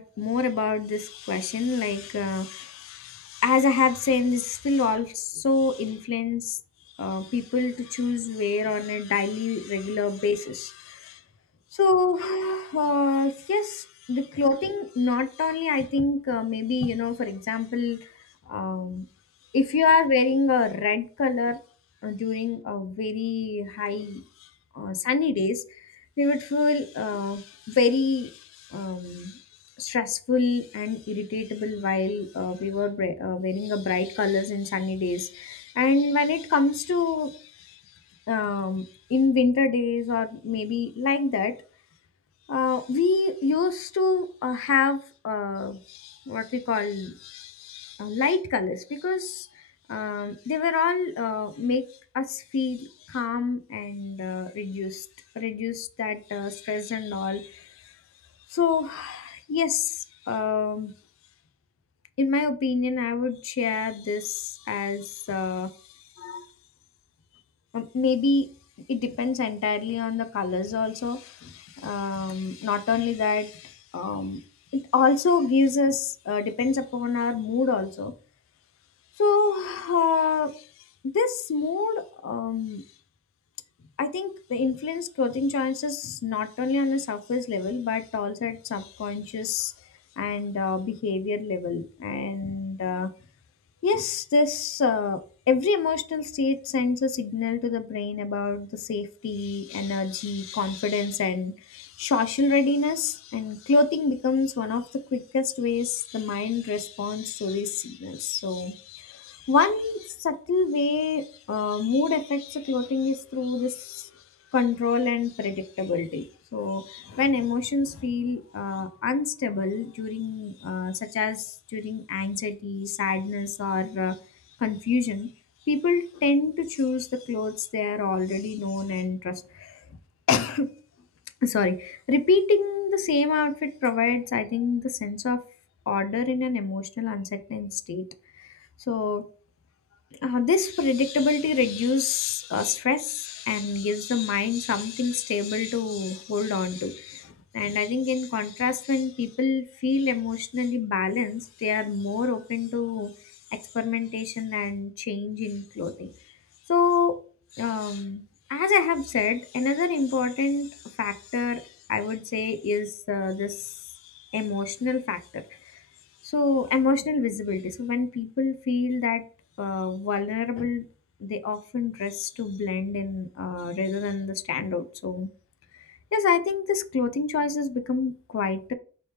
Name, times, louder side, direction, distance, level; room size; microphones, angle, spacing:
voice 1, 0.0-3.0 3.3-5.1 5.4-6.6 7.0-10.7 11.8-13.8 14.1-18.0 18.5-19.0 19.5-21.6 22.0-24.2 24.8-25.6 26.2-27.4 27.8-28.3 28.7-29.3 29.8-37.3 38.3-38.8 39.1-41.5 42.5-45.0 45.2-45.8 46.3-49.4 49.9-51.8 52.1-52.9 53.1-55.0 55.4-57.4 58.5-59.8 60.3-60.9 62.2-64.3 64.7-65.7 66.2-66.4 67.7-68.5 68.9-71.2 71.8-73.5 73.9-74.4 74.7-78.1 79.2-80.5 81.1-82.8 84.0-89.7 90.2-93.1 93.8-95.2 95.5-104.8 105.1-109.0 109.5-114.0 114.5-116.2 116.5-121.4 121.7-124.1 124.6-125.3 125.7-129.3 130.3-130.7 131.4-135.4 135.9-137.2 137.5-138.0 138.9-139.2 140.2-147.2 147.5-153.1 153.7-156.1 156.7-157.1 157.6-158.2 158.5-160.7 161.0-161.6 161.9-163.5 164.3-165.2 166.3-169.2 169.6-170.8 171.2-175.3 176.1-178.7, left 5 dB, 65° left, 0.3 m, -26 dB
3.2 x 2.9 x 3.1 m
head